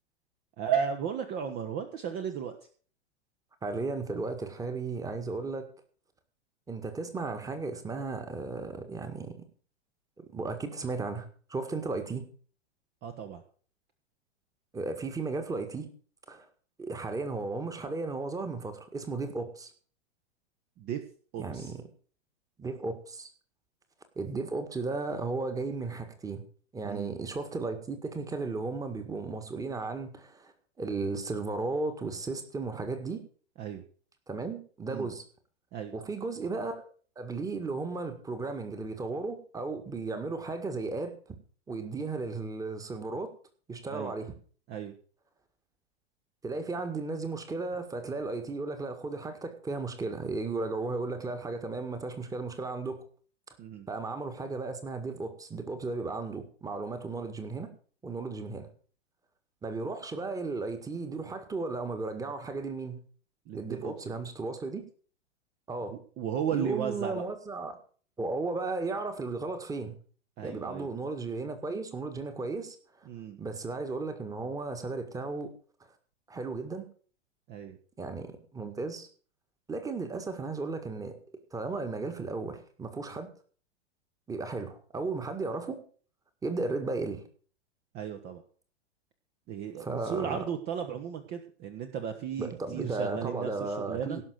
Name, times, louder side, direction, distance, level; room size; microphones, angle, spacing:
voice 1, 0.6-2.6 13.0-13.4 20.8-21.0 21.3-21.7 26.8-27.1 33.6-33.8 34.9-35.1 35.7-35.9 43.9-44.1 44.7-44.9 53.6-53.9 63.5-64.1 65.9-67.2 70.4-70.9 73.0-73.4 77.5-77.8 87.9-88.4 89.5-94.2, right 8 dB, 30° right, 1.2 m, -35 dB
voice 2, 3.6-5.7 6.7-9.4 10.3-12.3 14.7-15.9 16.3-16.5 16.8-19.7 21.4-21.8 22.6-23.3 24.2-26.4 26.7-33.2 34.3-35.2 35.9-36.9 37.2-41.4 41.7-43.3 43.7-44.3 46.4-53.0 53.9-57.7 58.0-58.7 59.6-63.0 63.5-64.8 65.7-66.0 66.5-67.8 68.2-69.9 70.4-73.1 73.4-75.5 76.3-76.9 78.0-79.1 79.7-81.2 81.5-83.3 84.3-85.8 86.4-87.2 89.8-90.4 92.4-94.2, right 3 dB, 10° right, 1.8 m, -35 dB
17.0 x 6.4 x 6.4 m
figure-of-eight pair, 100°, 33 cm